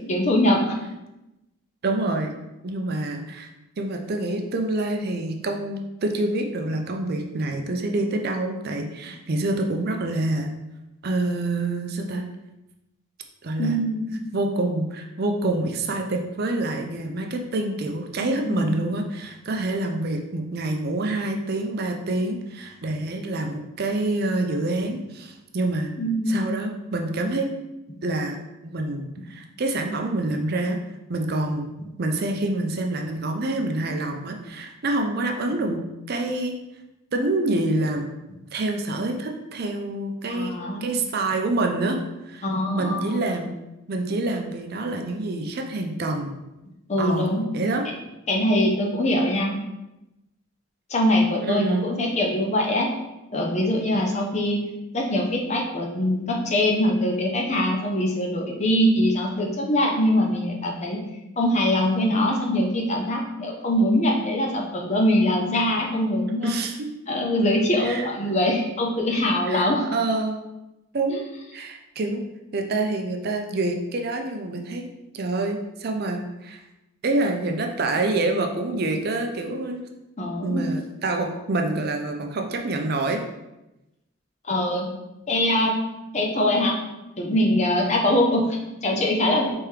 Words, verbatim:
Kiểu thu nhập. Đúng rồi, nhưng mà nhưng mà tôi nghĩ tương lai thì công tôi chưa biết được là công việc này tôi sẽ đi tới đâu, tại ngày xưa tôi cũng rất là ờ, sao ta, gọi Ừ. là vô cùng vô cùng excited với lại nghề marketing, kiểu cháy hết mình luôn á. Có thể làm việc một ngày ngủ hai tiếng ba tiếng để làm một cái ờ, dự án, nhưng mà Ừ. sau đó mình cảm thấy là mình, cái sản phẩm mình làm ra, mình còn mình xem khi mình xem lại mình còn thấy mình hài lòng á, nó không có đáp ứng được cái tính gì là theo sở thích, theo Ờ. cái cái style của mình á. Ờ. mình chỉ làm mình chỉ làm vì đó là những gì khách hàng cần. Ừ, Ờ đúng. vậy đó. Cái cái này tôi cũng hiểu nha. Trong ngành của tôi nó cũng Ừ. sẽ kiểu như vậy đấy. Ờ, ví dụ như là sau khi rất nhiều feedback của cấp trên hoặc từ phía khách hàng xong mình sửa đổi đi thì nó được chấp nhận, nhưng mà mình lại cảm thấy không hài lòng với nó, xong nhiều khi cảm giác kiểu không muốn nhận đấy là sản phẩm do mình làm ra ấy, không muốn ờ, ờ, giới thiệu với mọi người, không tự hào lắm. Ờ, đúng, kiểu người ta thì người ta duyệt cái đó, nhưng mà mình thấy trời ơi sao mà, ý là nhìn nó tệ vậy mà cũng duyệt á, kiểu Ờ. mà tao còn, mình còn là người còn không chấp nhận nổi. Ờ. Thế, à, thế thôi ha, chúng mình à, đã có một cuộc trò chuyện khá là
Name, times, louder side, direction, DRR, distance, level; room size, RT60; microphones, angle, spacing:
voice 1, 0.1-0.7 13.6-14.1 18.2-18.7 26.0-26.4 31.8-31.9 35.5-35.6 40.3-40.9 42.4-43.2 46.9-47.4 48.3-49.5 50.9-52.9 53.3-54.6 54.9-61.0 61.4-66.5 67.1-69.9 71.1-71.2 80.2-80.6 84.4-84.9 85.3-85.7 86.1-86.8 87.2-89.5, left 1 dB, 35° left, 0 dB, 0.7 m, -23 dB
voice 2, 1.8-2.3 2.6-3.5 3.8-10.6 11.0-12.2 13.4-13.8 14.3-25.9 26.3-27.5 28.0-30.8 31.1-31.7 32.0-36.6 37.1-38.1 38.5-40.5 40.8-42.5 42.7-43.5 43.9-46.3 47.0-47.3 47.5-47.9 51.4-51.9 66.4-66.8 67.8-68.1 69.5-70.4 70.9-71.3 71.5-72.2 72.5-76.6 77.0-79.8 80.4-83.2, right 2 dB, 50° right, 3 dB, 0.5 m, -27 dB
4.7 x 3.5 x 3.2 m, 0.95 s
head